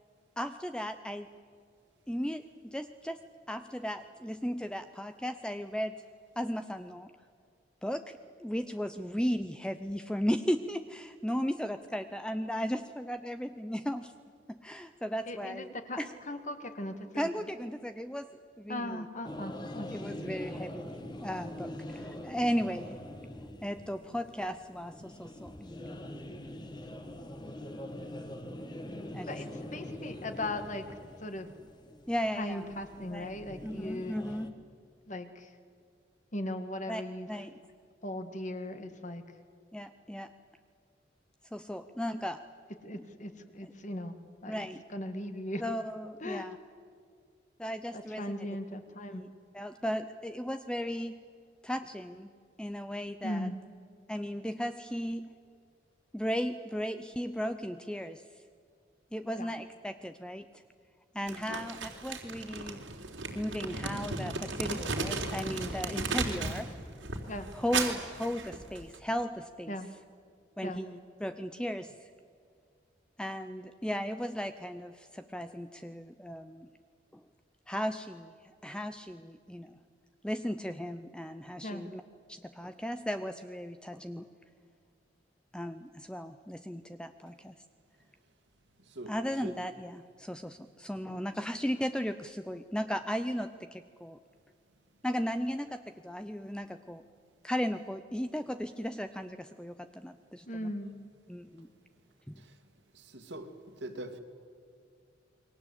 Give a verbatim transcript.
after that, I imme- just just after that, listening to that podcast, I read Azuma-san no book, which was really heavy for me. 脳みそが疲れた and I just forgot everything else. So that's Is why. Is it the 観光客の哲学? 観光客の哲学 It was really, uh, uh, it was very heavy uh, book. Anyway, えっと podcast はそうそうそう。But it's basically about like sort of yeah, yeah, time yeah. passing, right? Like mm-hmm, you, mm-hmm. like you know whatever right, you right. hold dear is like. Yeah, yeah. そうそう。なんか。It's it's it's it's you know like right. it's gonna leave you. So yeah. So I just resonated of time. Felt, but it was very touching in a way that mm. I mean because he break break he broke in tears. It was yeah. not expected, right? And how it was really moving how the facilitator, I mean the interviewer, yeah. hold hold the space, held the space yeah. when yeah. he broke in tears. And yeah, it was like kind of surprising to um, how she how she you know listened to him and how she yeah. managed the podcast. That was very touching um, as well. Listening to that podcast. So, Other than that, yeah. そうそうそう。そのなんかファシリテート力すごい。なんかああいうのって結構なんか何気なかったけどああいうなんかこう彼のこう言いたいこと引き出した感じがすごい良かったなってちょっと思う。うん。うん。So, so the, the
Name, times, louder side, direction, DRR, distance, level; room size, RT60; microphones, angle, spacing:
voice 1, 0.4-1.3 2.1-3.2 3.5-6.0 6.4-7.1 7.8-14.1 14.5-15.7 16.0-16.1 17.1-18.3 18.6-19.1 19.9-23.0 23.6-26.2 29.1-29.4 29.8-29.9 32.1-32.7 33.1-34.5 36.9-37.0 37.3-37.6 39.7-40.3 41.5-42.4 42.9-43.0 43.6-43.7 44.5-44.8 45.6-46.6 47.6-48.3 49.1-49.3 49.5-51.2 51.6-52.3 52.6-53.5 54.1-55.4 56.1-58.2 59.1-60.6 61.1-63.0 63.3-66.7 67.5-69.8 70.6-72.1 73.2-76.7 77.1-77.2 77.7-78.3 78.6-79.8 80.2-82.0 82.3-84.3 85.5-87.6 89.1-94.2 95.0-97.0 97.4-100.7 101.3-101.7 102.3-102.4, equal, 5° left, 9 dB, 0.6 m, -36 dB
voice 2, 15.3-16.0 16.3-17.3 18.7-20.4 29.3-30.9 31.2-31.5 32.4-34.2 35.1-35.5 36.3-37.3 38.0-39.2 42.8-44.1 44.4-45.6 46.2-46.5 47.9-49.2 53.2-53.6 59.4-59.5 61.5-61.6 67.3-67.8 69.7-69.9 70.6-70.8 81.6-81.9 100.5-100.9, left 1 dB, 40° left, 8 dB, 1.9 m, -38 dB
sound 1, 19.2-34.5, left 1 dB, 25° left, 1.8 m, -44 dB
Crumpling crinkling, 61.3-66.7 67.0-69.0, right 3 dB, 85° right, 3.6 m, -35 dB
voice 3, 102.9-103.5 103.8-104.2, right 1 dB, 65° right, 6 dB, 2.6 m, -42 dB
28.5 x 23.0 x 8.3 m, 2.2 s
head